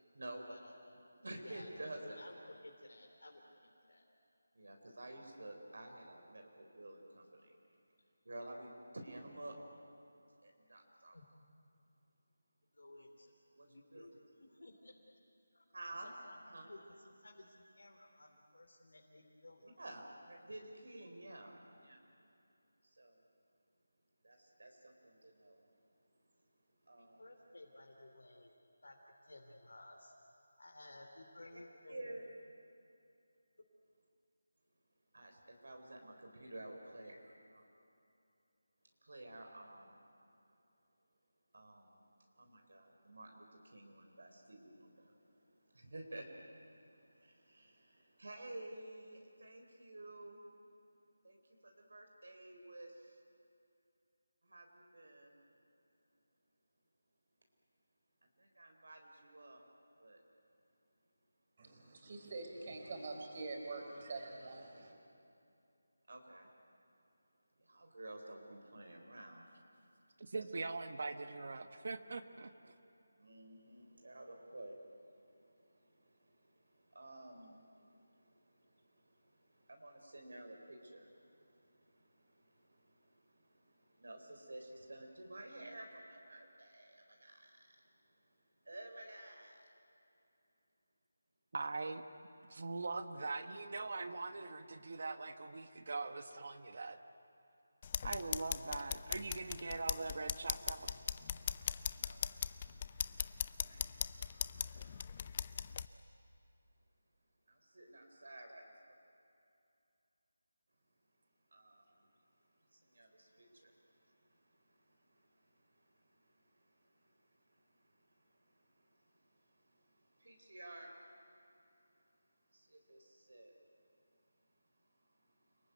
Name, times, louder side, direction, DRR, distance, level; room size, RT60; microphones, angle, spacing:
voice 1, 1.2-2.2 4.5-7.5 8.2-9.5 10.4-11.2 13.5-14.1 15.7-16.1 16.5-16.7 19.8-22.1 22.8-23.2 24.2-25.6 26.8-27.3 31.5-31.6 31.9-32.3 35.1-37.2 39.0-40.0 41.5-42.0 42.4-50.4 51.2-51.4 51.6-53.2 54.4-55.3 58.4-59.6 60.0-60.2 66.1-66.5 67.6-69.5 70.3-70.4 73.2-87.8 88.6-89.6 101.9-102.2 103.7-104.1 107.5-108.9 111.5-112.1 112.7-120.9 122.5-123.5, right 1 dB, 75° right, 2 dB, 4.1 m, -53 dB
voice 2, 2.0-2.4 2.6-4.0 11.1-11.3 12.7-13.3 13.7-14.9 15.5-15.6 16.0-19.7 27.0-28.5 28.8-29.0 29.2-30.1 30.6-32.1, left 2 dB, 85° left, 1 dB, 3.0 m, -56 dB
voice 3, 61.6-64.9, right 3 dB, 35° right, 1 dB, 4.8 m, -45 dB
voice 4, 70.2-72.7 91.5-92.0 92.5-97.0 98.0-101.0, right 3 dB, 50° right, 9 dB, 1.2 m, -42 dB
sound 1, 97.8-105.9, left 7 dB, 25° left, 0.6 m, -40 dB
29.0 x 20.0 x 9.4 m, 2.7 s
figure-of-eight pair, 170°, 0 cm